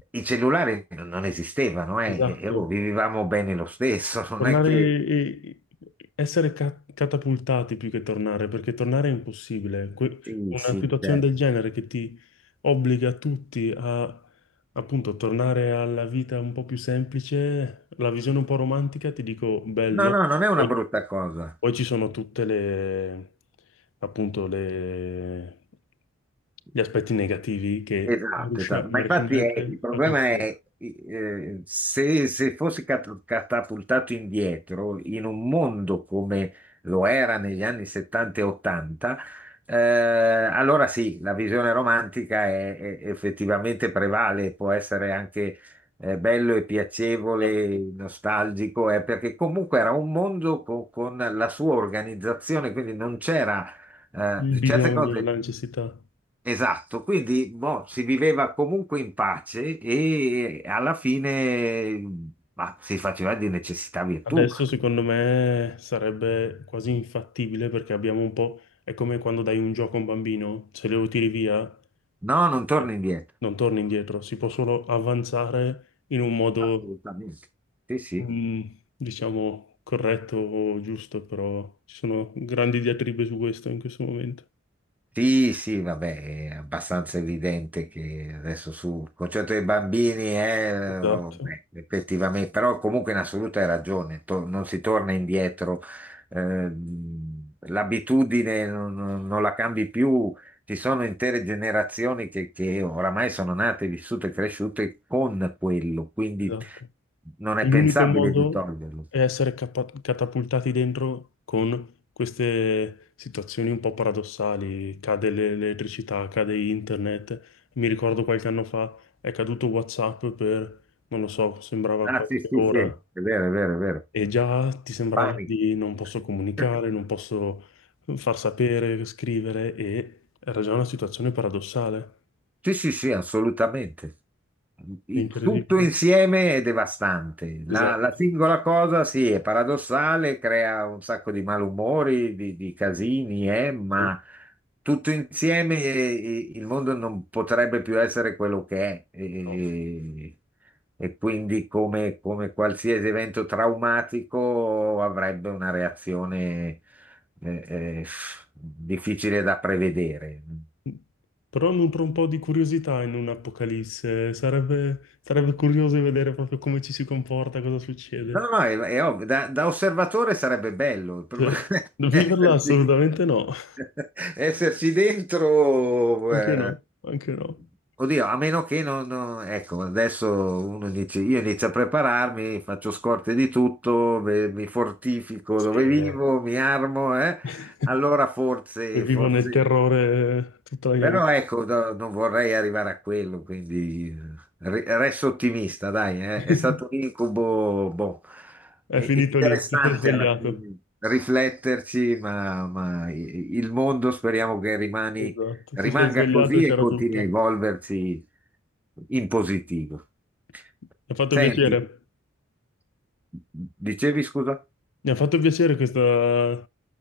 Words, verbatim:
I cellulari non non esistevano, eh, e oh, Esatto. vivevamo bene lo stesso, non è Tornare che... e essere ca- catapultati più che tornare, perché tornare è impossibile. Que- Sì, una sì, situazione del certo. genere che ti obbliga tutti a appunto tornare alla vita un po' più semplice, la visione un po' romantica, ti dico No, bello. no, non è una Poi, brutta cosa. poi ci sono tutte le appunto le- gli aspetti negativi che non Esatto, riusciamo, esatto. Ma non riesco infatti è- il neanche a problema pensare. è eh, se, se fossi cat- catapultato indietro in un mondo come lo era negli anni settanta e ottanta, eh, allora sì, la visione romantica è, è- effettivamente prevale, può essere anche eh, bello e piacevole, nostalgico, eh, perché comunque era un mondo co- con la sua organizzazione, quindi non c'era Il eh, certe bisogno, la cose. necessità. Esatto, quindi boh, si viveva comunque in pace e alla fine bah, si faceva di necessità virtù. Adesso secondo me sarebbe quasi infattibile perché abbiamo un po'... È come quando dai un gioco a un bambino, se lo tiri via, No, non torna indietro, non torni indietro, si può solo avanzare in un modo, assolutamente. Sì, sì. mm, diciamo, corretto o giusto, però ci sono grandi diatribe su questo in questo momento. Sì, sì, vabbè, è abbastanza evidente che adesso sul concetto dei bambini è, oh, Esatto. beh, effettivamente, però comunque in assoluta hai ragione, to- non si torna indietro, ehm, l'abitudine non, non- non la cambi più, ci sono intere generazioni che, che oramai sono nate, vissute e cresciute con quello, quindi Esatto. non è L'unico pensabile di modo toglierlo. è essere capa- catapultati dentro con queste situazioni un po' paradossali. Cade l'elettricità, cade internet. Mi ricordo qualche anno fa è caduto WhatsApp per, non lo so, sembrava Ah, sì, qualche sì, sì, ora. è vero, è vero, è vero. E già ti sembrava Panico. di non posso comunicare, non posso far sapere, scrivere, e era già una situazione paradossale. Sì, sì, sì, assolutamente. È I- Tutto incredibile. insieme è devastante. La, la Esatto. singola cosa, sì, è paradossale, crea un sacco di malumori, di, di casini, eh, Sì. ma tutto insieme eh, il mondo non potrebbe più essere quello che è. No. E, e quindi, come, come qualsiasi evento traumatico, avrebbe una reazione eh, eh, difficile da prevedere. Però nutro un po' di curiosità in un'apocalisse, sarebbe, sarebbe curioso vedere proprio come ci si comporta, cosa No, succede. no, è, è ovvio, da, da osservatore sarebbe bello, il problema Cioè, è viverla esserci, assolutamente no, esserci dentro. anche eh, no, anche no. Oddio, a meno che non, non- ecco, adesso uno dice, io inizio a prepararmi, faccio scorte di tutto, me- mi fortifico Sì, dove eh. vivo, mi armo, eh, allora E forse, vivo nel forse. terrore tutta la mia Però vita. ecco, no- non vorrei arrivare a quello, quindi eh, re- resto ottimista, dai, eh. È stato un incubo, boh, È è finito lì, ti sei interessante alla svegliato. fine rifletterci, ma, ma i- il mondo speriamo che rimani- Esatto, ti sei rimanga svegliato e così e c'era continui a tutto. evolversi in positivo. Mi ha fatto Senti, piacere. dicevi scusa? Mi ha fatto piacere questa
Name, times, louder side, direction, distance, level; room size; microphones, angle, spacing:
voice 1, 0.1-4.8 10.3-11.2 19.9-21.5 28.1-30.5 30.8-36.5 36.8-45.5 46.0-55.2 56.4-64.5 72.2-73.2 76.6-77.3 77.9-78.3 85.2-100.3 100.7-106.8 107.4-109.0 122.0-124.0 125.2-125.5 126.6-126.7 132.6-134.1 134.8-144.4 144.9-150.3 151.0-156.8 157.1-157.2 157.4-160.6 168.3-171.8 172.1-172.7 173.8-176.7 178.0-189.6 191.0-198.7 199.0-200.7 201.0-205.3 205.8-208.2 209.0-210.0 210.5-210.6 211.4-211.8 213.3-214.6, right 1 dB, 10° right, 0.8 m, -25 dB
voice 2, 2.1-2.6 4.4-5.5 6.2-10.2 10.5-12.2 12.6-14.2 14.8-20.1 20.6-20.8 21.6-23.3 24.0-25.5 26.7-28.1 28.4-30.4 47.4-47.5 54.4-56.0 64.3-68.6 68.9-71.8 73.4-75.8 76.1-76.9 78.2-78.7 79.0-84.4 91.0-91.5 106.5-106.6 107.6-108.6 109.1-111.9 112.2-117.4 117.8-120.8 121.1-122.3 122.5-122.9 124.1-127.6 128.1-130.1 130.5-132.1 135.2-135.9 137.7-138.0 144.0-144.1 149.5-149.6 160.9-161.0 161.5-165.0 165.3-168.4 171.4-171.6 172.0-173.8 176.3-176.8 177.0-177.6 185.7-186.1 187.4-187.9 188.9-190.5 190.8-191.2 196.4-196.8 198.9-200.6 205.2-207.2 211.1-211.9 215.0-216.7, left 5 dB, 80° left, 0.5 m, -25 dB
11.0 x 6.9 x 2.4 m
head